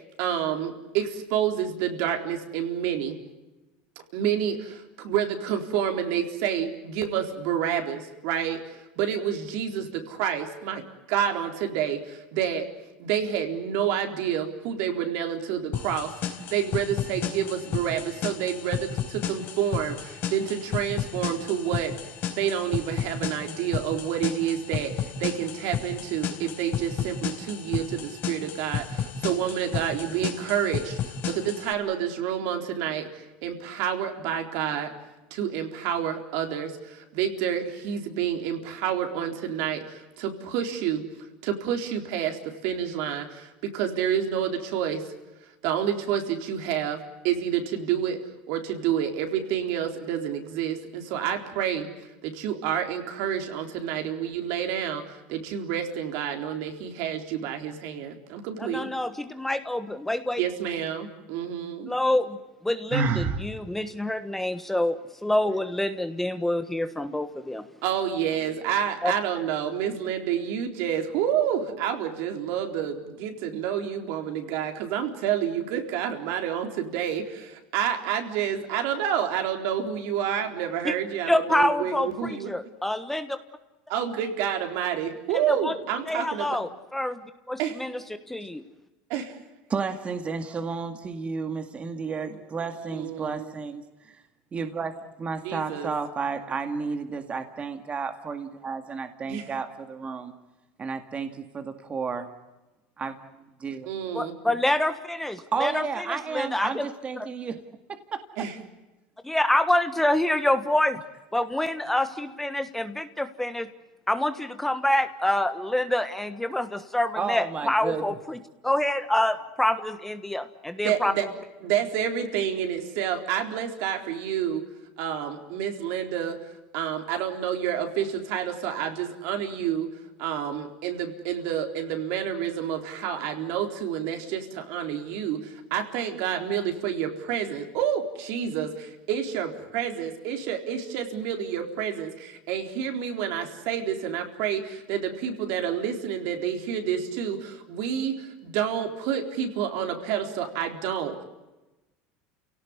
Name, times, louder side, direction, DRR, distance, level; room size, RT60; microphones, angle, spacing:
voice 1, 0.2-3.2 4.1-10.8 11.1-12.7 13.0-22.0 22.3-34.9 35.3-41.0 41.4-45.1 45.6-47.0 47.2-48.2 48.5-51.9 52.2-58.9 60.4-61.9 67.8-82.5 83.9-86.6 87.6-87.8 89.1-89.3 92.9-93.4 95.4-95.9 99.3-99.5 103.9-104.4 108.4-108.5 120.8-121.3 121.6-124.6 125.0-126.4 126.7-129.9 130.2-151.2, right 9 dB, 65° right, 4 dB, 4.0 m, -29 dB
sound 1, 15.7-31.7, left 8 dB, 45° left, 4.7 m, -33 dB
voice 2, 58.6-60.4 61.9-62.4 62.6-67.7 69.0-69.1 80.8-80.9 81.3-83.4 85.5-85.7 86.1-87.2 87.5-88.0 88.3-88.6 104.1-105.8 106.1-106.9 109.2-111.0 111.3-113.7 114.1-118.4 118.6-121.1, left 1 dB, 5° left, 9 dB, 1.4 m, -26 dB
Sigh, 62.9-63.4, right 4 dB, 45° right, 2.4 m, -24 dB
voice 3, 89.7-94.2 94.5-100.3 100.8-102.3 103.0-103.2 103.6-103.9 105.5-107.6 107.9-108.2 117.2-118.0, right 5 dB, 25° right, 7 dB, 2.1 m, -32 dB
29.5 x 17.5 x 9.6 m, 1.1 s
supercardioid pair, 120°, 5 cm